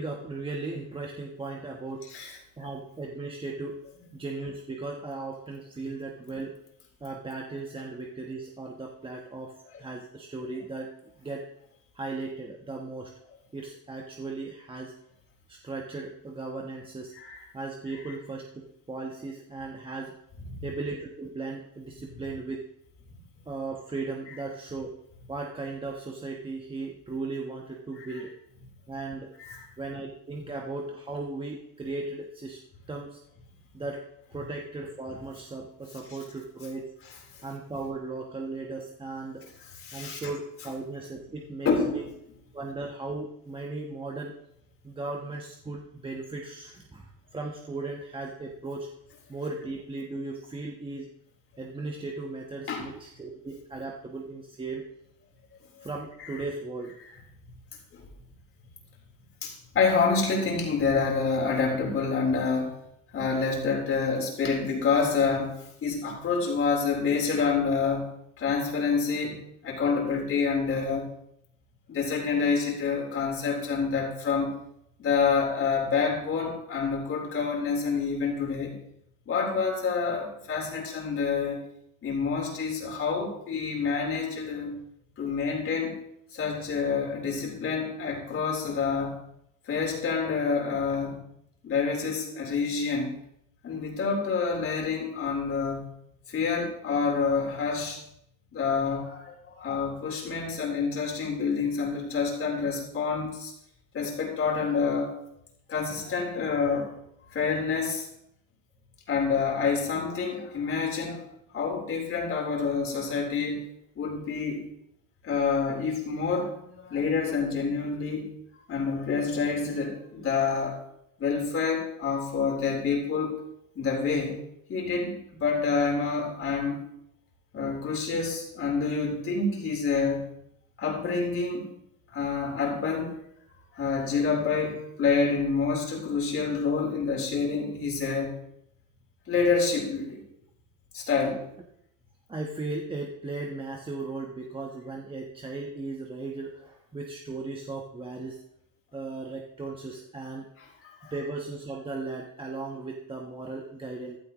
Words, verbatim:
got really interesting point about how administrative genuines because I often feel that well uh, battles and victories are the plot of has a story that get highlighted the most. It's actually has structured governances has people first policies and has ability to blend discipline with uh, freedom that show what kind of society he truly wanted to build. And when I think about how we created systems that protected farmers, sup- supported trades, empowered local leaders, and ensured kindness, it makes me wonder how many modern governments could benefit from student has approached more deeply. Do you feel is administrative methods which can be adaptable in same from today's world? I honestly thinking they are uh, adaptable and uh, uh, less that uh, spirit because uh, his approach was uh, based on uh, transparency, accountability, and uh, decentralized uh, concepts, and that from the uh, backbone and good governance, and even today, what was uh, fascinating and uh, me most is how we managed to maintain such uh, discipline across the vast and uh, uh, diverse region and without uh, layering on uh, fear or uh, harsh the uh, pushments and interesting buildings and the trust and response respect thought and uh, consistent uh, fairness and uh, I something imagine how different our uh, society would be uh, if more leaders and genuinely and prioritized the welfare of uh, their people in the way he did. But uh, I'm, uh, I'm uh, curious, and do you think his uh, upbringing, uh, urban uh, Jirabai played in most crucial role in the sharing his uh, leadership style? I feel it played massive role because when a child is raised with stories of various uh, rectors and diversions of the land along with the moral guidance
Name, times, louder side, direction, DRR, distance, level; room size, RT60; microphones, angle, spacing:
voice 1, 0.0-2.1 2.6-3.8 4.1-6.6 7.0-11.5 11.9-13.1 13.5-15.0 15.5-17.1 17.5-20.1 20.6-22.6 23.5-25.0 25.3-28.3 28.9-29.3 29.8-32.6 32.9-33.2 33.7-36.9 37.4-39.4 39.9-42.1 42.5-44.4 44.8-48.9 49.3-51.1 51.6-54.8 55.8-56.9 142.3-148.4 148.9-150.5 151.1-154.2, right 3 dB, 15° right, 1 dB, 1.2 m, -37 dB
voice 2, 39.7-40.2 41.6-42.0 52.7-52.9 56.2-56.4 57.9-58.0 59.4-62.7 63.1-68.1 68.4-71.1 71.9-74.5 75.0-78.7 79.3-81.6 82.0-84.8 85.2-86.0 86.3-89.2 89.7-91.2 91.6-93.1 93.6-96.0 96.3-98.0 98.5-103.5 103.9-105.1 105.7-106.9 107.3-108.1 109.1-111.2 111.5-113.7 114.0-114.7 115.2-118.3 118.7-120.8 121.2-123.4 123.8-124.4 124.7-126.8 127.5-130.3 130.8-131.7 132.1-133.1 133.7-138.4 139.3-140.2 140.9-141.4 150.8-151.1, left 5 dB, 45° left, -1 dB, 3.9 m, -28 dB
15.0 x 12.0 x 3.1 m, 0.75 s
cardioid pair, 120°, 32 cm